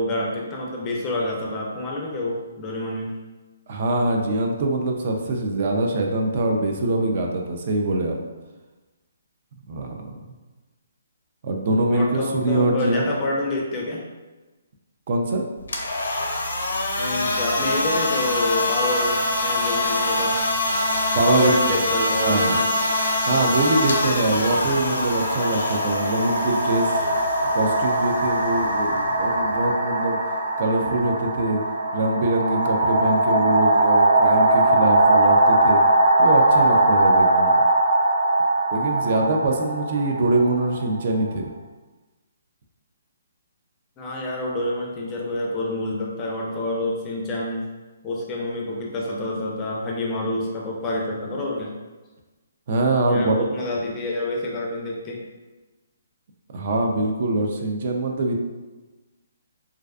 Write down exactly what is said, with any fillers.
गा कितना मतलब बेसुरा गाता था, आपको मालूम है क्या वो डोरेमोन में? हाँ हाँ, जियान तो मतलब सबसे ज्यादा शैतान था और बेसुरा भी गाता था, सही बोले आप। हाँ, और दोनों और मिलकर तो सुनिए और मतलब जियान। ज्यादा कार्टून देखते हो क्या? कौन सा? मीन्स आपने ये देखा जो पावर रेंजर्स था, power power rangers, rangers power हाँ। रेंजर्स। हाँ वो भी देखता था, वो भी मतलब अच्छा लगता था, मतलब उनके ड्रेस कॉस्ट्यूम जो थे वो वो बहुत बहुत मतलब कलरफुल होते थे। रंग बिरंगे कपड़े पहन के वो लोग क्राइम के खिलाफ लड़ते थे। वो अच्छा लगता था देखने में। लेकिन ज़्यादा पसंद मुझे ये डोरेमोन और शिनचैन ही थे। हाँ यार, वो डोरेमोन शिनचैन को यार कौन भूल सकता है, और तो और वो शिनचैन उसके मम्मी को कितना सताता था, हगी मारू उसका पप्पा रहता था, बरोबर क्या? हाँ और यार बहुत बहुत मजा आती थी यार वैसे कार्टून देखते। हाँ बिल्कुल, और शिनचैन मतलब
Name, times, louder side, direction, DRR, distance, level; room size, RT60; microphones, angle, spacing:
voice 1, 0.0-3.1 11.9-14.0 17.0-20.3 21.3-22.7 23.3-23.5 44.0-47.6 48.0-51.7 53.0-55.2, left 1 dB, 20° left, -2 dB, 0.4 m, -27 dB
voice 2, 3.7-8.2 9.7-10.2 11.4-13.1 15.1-15.4 21.1-21.8 22.2-22.6 23.3-27.0 27.5-30.2 30.6-31.6 31.9-35.8 36.2-37.6 38.7-41.5 52.7-53.4 56.5-58.4, right 2 dB, 45° right, 2 dB, 0.3 m, -23 dB
sound 1, 15.6-29.6, left 1 dB, 85° left, 0.4 m, -25 dB
sound 2, 23.6-23.7 24.5-41.2, right 2 dB, 80° right, 0.9 m, -20 dB
2.4 x 2.2 x 2.3 m, 1.2 s
hypercardioid pair, 155°, 0 cm